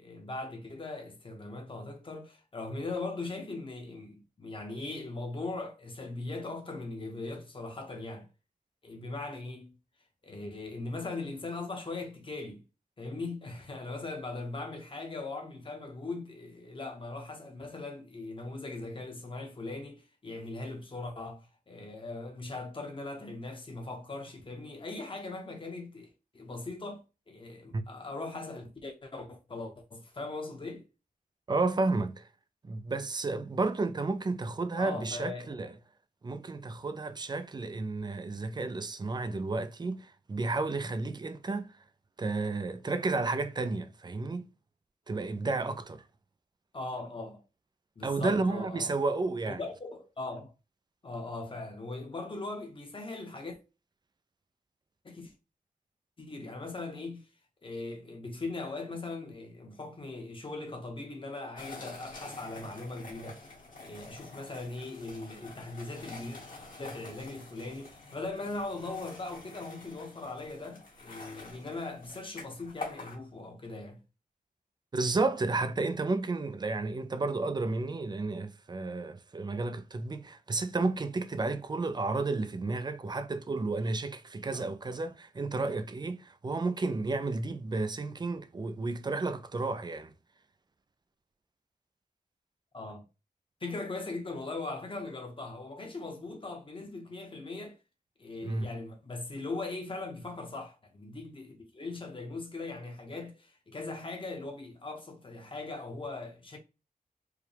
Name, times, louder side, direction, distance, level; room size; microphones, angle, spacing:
voice 1, 0.0-8.3 8.8-9.7 10.2-12.6 13.0-27.0 27.3-30.9 34.7-35.5 46.7-47.4 48.0-48.9 49.4-50.5 51.0-53.6 55.0-55.3 56.2-57.3 57.6-63.4 63.8-66.4 66.8-74.0 84.5-84.7 92.7-93.1 93.6-97.8 98.2-106.6, left 3 dB, 35° left, 1.0 m, -40 dB
voice 2, 31.5-32.3 32.6-35.7 36.2-41.7 42.2-44.5 45.1-46.0 48.0-49.6 74.9-90.1 98.4-98.7, right 3 dB, 30° right, 0.4 m, -32 dB
sound 1, 61.6-73.2, left 3 dB, 60° left, 1.8 m, -47 dB
4.8 x 2.3 x 3.3 m
wide cardioid pair, 125°, 16 cm